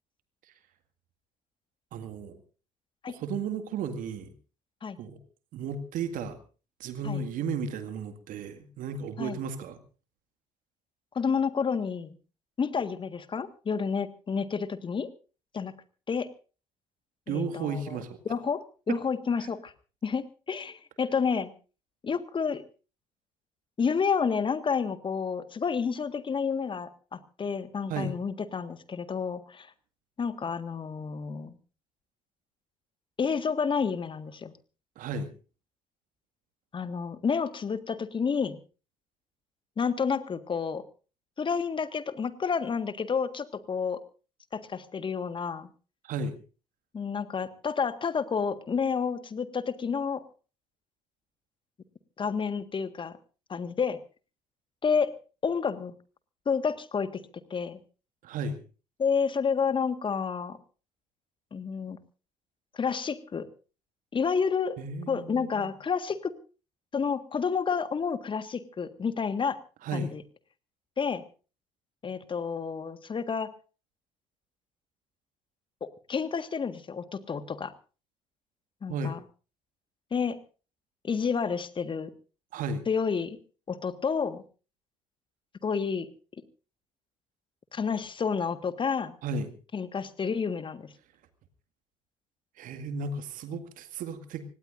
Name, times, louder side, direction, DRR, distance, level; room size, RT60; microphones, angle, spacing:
voice 1, 1.9-2.4 3.1-4.3 5.0-5.2 5.5-6.4 6.8-9.8 17.3-18.2 18.9-19.0 19.4-19.5 27.9-28.1 35.0-35.3 46.0-46.3 58.2-58.6 64.8-65.7 69.8-70.1 78.9-79.2 82.5-82.9 89.2-89.5 92.6-94.4, right 4 dB, 50° right, 9 dB, 2.1 m, -34 dB
voice 2, 11.1-12.2 12.6-15.1 15.5-15.7 16.1-16.3 17.3-18.0 18.2-19.7 20.0-21.5 22.0-22.6 23.8-29.7 30.2-31.5 33.2-34.5 36.7-38.6 39.8-40.8 41.4-44.0 44.5-45.7 46.9-50.2 52.2-53.2 53.5-54.0 54.8-55.1 55.4-55.9 56.4-57.2 57.5-57.8 59.0-60.6 61.5-62.0 62.7-63.5 64.1-64.8 65.1-66.3 66.9-69.6 69.9-70.2 71.0-71.2 72.0-73.5 75.8-77.7 78.8-79.2 80.1-80.4 81.0-82.1 82.9-83.4 83.7-84.4 85.6-86.1 87.7-89.1 89.7-90.9, left 6 dB, 30° left, 13 dB, 1.6 m, -30 dB
25.5 x 19.0 x 2.6 m, 0.35 s
figure-of-eight pair, 55°, 17 cm